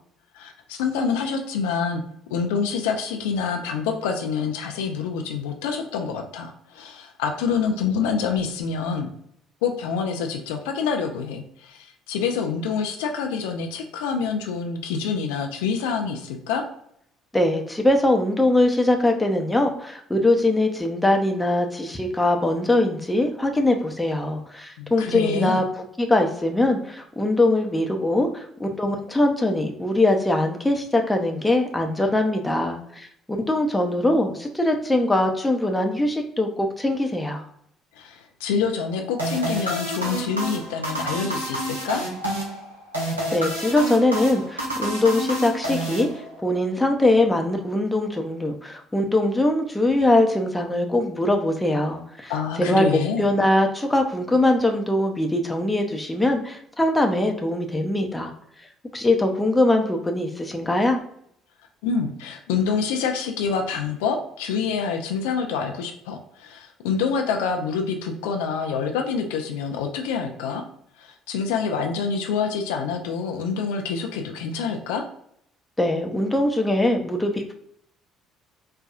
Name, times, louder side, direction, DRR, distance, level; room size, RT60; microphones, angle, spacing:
voice 1, 0.3-2.0 2.3-9.1 9.6-16.6 24.8-25.6 38.0-42.0 52.3-53.3 61.8-70.6 71.0-75.0, left 6 dB, 70° left, 3 dB, 0.4 m, -26 dB
voice 2, 17.3-25.6 26.0-33.1 33.5-37.4 43.3-46.1 46.4-52.3 52.6-58.3 58.9-61.0 75.8-77.5, left 1 dB, 10° left, 3 dB, 0.7 m, -22 dB
sound 1, 39.2-46.6, right 1 dB, 90° right, 0.7 m, -29 dB
4.3 x 2.3 x 2.4 m, 0.70 s
figure-of-eight pair, 50°, 0 cm